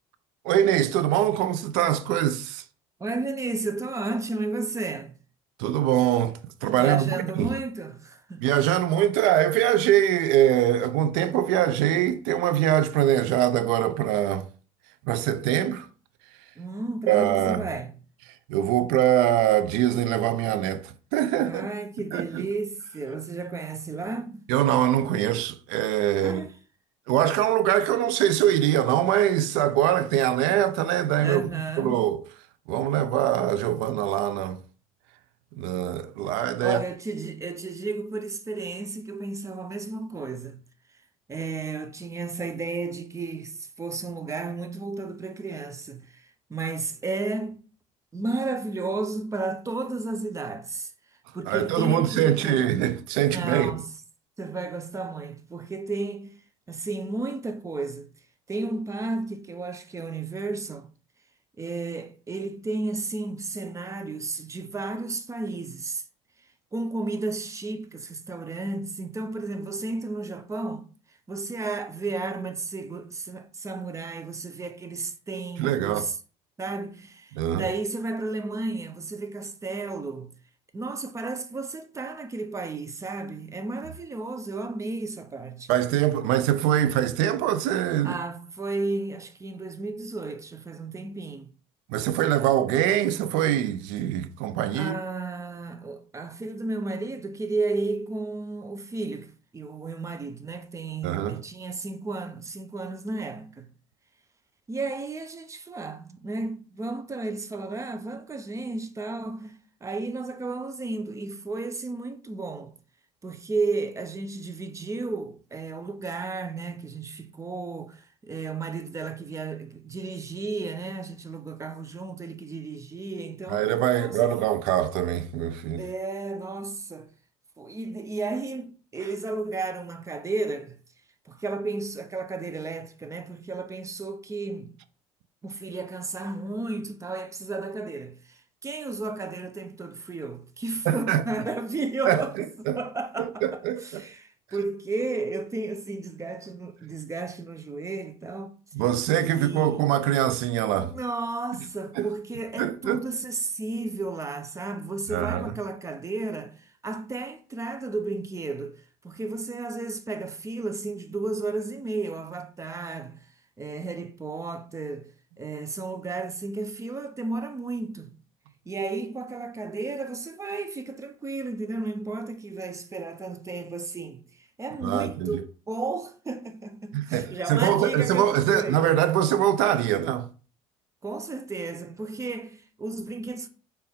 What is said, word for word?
Oi, Inês, tudo bom? Como estão as coisas? Oi, Vinícius, eu tô ótimo, e você? Tudo bom. Trabalhando Viajando muito? muito? Viajando muito? Ah, eu viajei, é, algum tempo eu viajei, tem uma viagem planejada agora para para setembro. Hum, pra onde você Ah, vai? eu vou para Disney levar minha neta. Ai, que delícia! Você já conhece lá? Eu não, eu não conheço. É, Ah, eu acho que é um lugar que eu não sei se eu iria, não, mas agora que tem a neta, né? Daí meu filho aham. falou, vamos levar a Giovana lá, na, na- lá, e daí. Olha, eu te, di- eu te digo por experiência que eu pensava a mesma coisa. É, eu tinha essa ideia de que fosse um lugar muito voltado para criança, mas é maravilhoso para todas as idades, porque Aí todo mundo tem sente, sente Não, bem. você vai gostar muito, porque tem, assim, muita coisa. Tem um parque que eu acho que é Universal, é, ele tem, assim, cenários de vários países, com comidas típicas, restaurantes. Então, por exemplo, você entra no Japão, você a- vê arma de segu- sa- samurai, você vê aqueles Que legal. templos, sabe? Né? Daí você vai para a Alemanha, você vê castelo. Nossa, parece que você está naquele país, sabe? É maravilhoso, eu amei essa parte. Faz tempo, mas você foi faz tempo ou você, Ah, foi acho que em dois mil e dezoito, já faz um tempinho. mas você foi levar alguém? Você foi de companhia? A, a filha do meu marido queria ir com o filho e o, e o marido, né? Que tem, que Aham. tinha cinco anos, cinco anos na época. E aí a gente falou, ah, né? Vamos, então. Eles falaram, ah, vamos com a gente, tal. Aí nós acabamos indo e foi assim muito bom, porque a gente dividiu é, o lugar, né? Que a gente ficou, é, o marido dela que via, dirigia, né? A gente alugou o carro junto, ele que dirigia. Aí Então, ele vai, vai nossa, alugar um carro também, meu filho. é, nossa. E, e aí eles alugaram uma cadeira, porque ela pensou, aquela cadeira elétrica, né? Porque ela pensou que o filho ia cansar muito, tal, ia precisar da cadeira. Quem usou a cadeira o tempo todo fui eu, que foi maravilhoso, porque eu tenho assim desgaste no, desgaste no joelho e tal. Você que ficou com E uma criancinha lá. nossa, porque é tudo acessível lá, sabe? Você vai com Aham. aquela cadeira até a entrada do brinquedo, porque você às vezes pega fila assim de duas horas e meia, o Avatar, é, Harry Potter, é, são lugares assim que a fila demora muito. E aí com aquela cadeira você vai, fica tranquilo, entendeu? Não importa que vai esperar tanto tempo assim. É Ah, entendi. muito bom. Já é Você uma volta, dica você, que eu vol- te dou você- na aí. verdade, você voltaria, tá? Com certeza, porque os brinquedos.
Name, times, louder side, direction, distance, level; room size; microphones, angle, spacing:
voice 1, 0.4-2.6 5.6-7.5 8.4-14.5 15.0-15.9 17.1-17.6 18.5-21.7 22.1-22.5 24.5-26.5 27.1-31.4 31.8-32.2 32.7-34.6 35.6-36.8 51.5-53.7 75.6-76.1 77.3-77.7 85.7-88.2 91.9-95.0 101.0-101.4 123.5-125.8 140.9-141.2 142.0-142.8 143.2-144.1 148.7-150.9 152.0-152.1 152.6-153.0 155.1-155.5 174.8-175.4 176.9-180.3, right 12 dB, 80° right, 0.4 m, -23 dB
voice 2, 3.0-5.1 6.7-8.4 16.6-17.9 21.4-24.5 26.1-26.5 31.2-32.1 36.6-40.6 41.3-47.6 48.1-50.9 51.3-52.7 53.3-53.8 54.4-56.3 56.7-58.1 58.5-60.9 61.6-66.0 66.7-70.9 71.3-76.2 76.6-80.3 80.7-85.7 88.0-91.5 94.7-103.7 104.7-112.7 113.2-123.7 124.0-124.3 125.8-127.1 127.6-130.8 131.3-134.7 135.4-142.3 142.7-148.5 149.2-149.8 150.8-158.8 159.0-163.2 163.6-165.1 165.4-168.1 168.7-174.2 174.6-178.8 181.0-183.5, right 3 dB, 20° right, 0.6 m, -33 dB
4.4 x 2.5 x 3.4 m
supercardioid pair, 85°, 14 cm